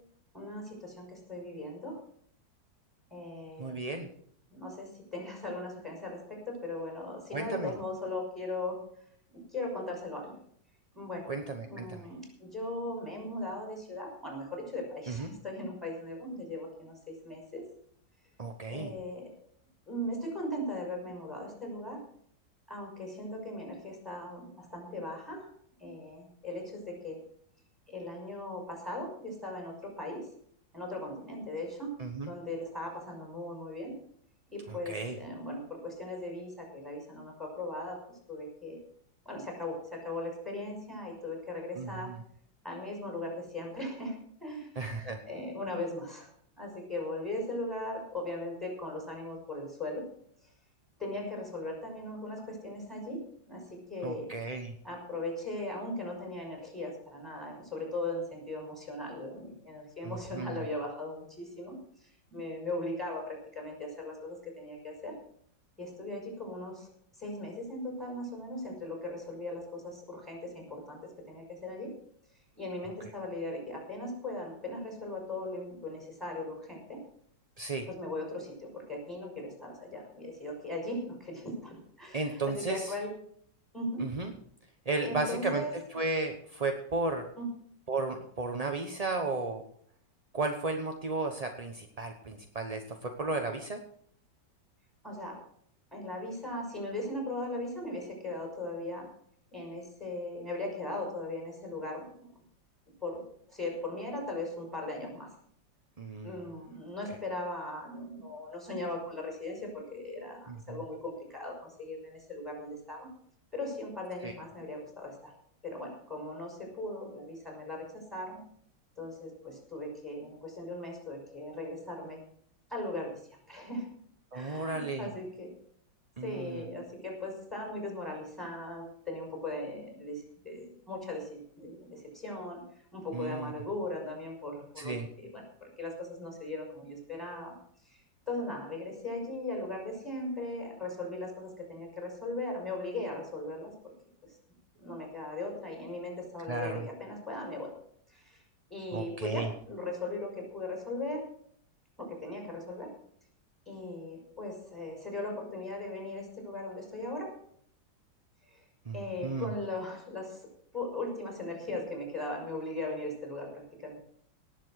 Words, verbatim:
una situación que estoy viviendo. Muy Eh, bien. no sé si tengas alguna sugerencia al respecto, pero bueno, si no, de todos Cuéntame. modos, solo quiero quiero contárselo a alguien. Bueno, Cuéntame, cuéntame. mm, yo me he mudado de ciudad, bueno, mejor dicho, de país. Ujú. Estoy en un país nuevo, ya llevo aquí unos seis meses. Okey. Eh, mm, estoy contenta de haberme mudado a este lugar, aunque siento que mi energía está bastante baja. Eh, el hecho es de que el año pasado yo estaba en otro país, en otro continente, de hecho, Ujú. donde lo estaba pasando muy, muy bien. Y pues, Okey. eh, bueno, por cuestiones de visa, que la visa no me fue aprobada, pues tuve que, bueno, se acabó, se acabó la experiencia y tuve que regresar Ujú. al mismo lugar de siempre, eh, una vez más. Así que volví a ese lugar, obviamente con los ánimos por el suelo. Tenía que resolver también algunas cuestiones allí, así que Okey. aproveché, aunque no tenía energías para nada, sobre todo en sentido emocional. Mi energía emocional Ujú. había bajado muchísimo, me me obligaba prácticamente a hacer las cosas que tenía que hacer, y estuve allí como unos seis meses en total, más o menos, entre lo que resolvía las cosas urgentes e importantes que tenía que hacer allí. Y en mi mente Okey. estaba la idea de que apenas pueda, apenas resuelva todo lo lo necesario, lo urgente, pues me Sí. voy a otro sitio, porque aquí no quiero estar, o sea, ya había decidido que allí no quería estar. Así tal Entonces cual. Ujú. ujú, el básicamente Entonces fue fue por mm. por por una visa, ¿o cuál fue el motivo, o sea, principal principal de esto? ¿Fue por lo de la visa? O sea, en la visa, si me hubiesen aprobado la visa, me hubiese quedado todavía en ese me habría quedado todavía en ese lugar, por si por mí era tal vez un par de años más. Mm, Mm, no okey. esperaba, no no soñaba con la residencia porque era es algo Ujú. muy complicado conseguirla en ese lugar donde estaba, pero sí un par de años Sí. más me habría gustado estar. Pero bueno, como no se pudo, la visa me la rechazaron, entonces, pues tuve que, en cuestión de un mes, tuve que regresarme al lugar de siempre. Órale. Así que sí, Mm. así que, pues, estaba muy desmoralizada, tenía un poco de deci de mucha deci de decepción, un poco de Mm. amargura también por por lo Sí. que, bueno, porque las cosas no se dieron como yo esperaba. Entonces, nada, regresé allí al lugar de siempre, resolví las cosas que tenía que resolver, me obligué a resolverlas porque, pues, no me quedaba de otra, y en mi mente estaba la idea de que Claro. apenas pueda, me voy. Y, pues ya, Okey. lo resolví lo que pude resolver, lo que tenía que resolver, y pues, eh, se dio la oportunidad de venir a este lugar donde estoy ahora eh, Ujú. con lo las pu últimas energías que me quedaban, me obligué a venir a este lugar prácticamente.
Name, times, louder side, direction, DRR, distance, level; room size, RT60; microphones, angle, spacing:
voice 1, 0.3-2.0 3.1-3.8 4.5-8.8 9.3-10.4 10.9-11.3 11.6-17.6 18.7-19.3 19.9-22.0 22.7-25.5 25.8-27.2 27.9-30.3 30.7-31.9 32.3-33.9 34.5-38.8 39.2-42.1 42.6-44.9 45.2-46.3 46.6-50.0 51.0-53.2 53.5-54.3 54.8-65.1 65.8-66.9 67.2-71.9 72.5-77.0 77.9-83.1 83.7-84.0 85.0-85.7 87.4-87.5 95.0-95.4 95.9-99.1 99.5-102.3 103.0-105.3 106.2-113.1 113.5-115.3 115.6-118.4 119.0-122.2 122.7-124.0 124.3-125.5 126.2-132.6 132.9-137.5 137.9-138.0 138.3-143.9 144.8-147.7 148.1-148.4 148.7-151.2 152.0-152.9 153.7-157.3 158.5-158.6 158.9-160.5 160.7-164.0, left 2 dB, ahead, 0 dB, 6.0 m, -38 dB
voice 2, 3.6-4.1 7.3-7.7 11.3-12.0 15.1-15.3 18.4-18.9 32.0-32.3 34.7-35.2 41.8-42.2 44.8-45.2 54.0-54.8 60.0-60.6 77.6-77.9 82.1-82.9 84.0-84.3 84.9-85.6 85.9-87.3 87.9-89.6 90.3-93.8 106.0-106.3 110.5-110.8 114.2-114.4 124.3-125.1 126.2-126.6 133.1-133.5 134.8-135.1 146.5-146.8 148.9-149.5 158.9-159.0 159.2-159.5, right 3 dB, 30° right, 4 dB, 0.8 m, -34 dB
18.5 x 7.9 x 6.5 m, 0.63 s
omnidirectional pair, 2.1 m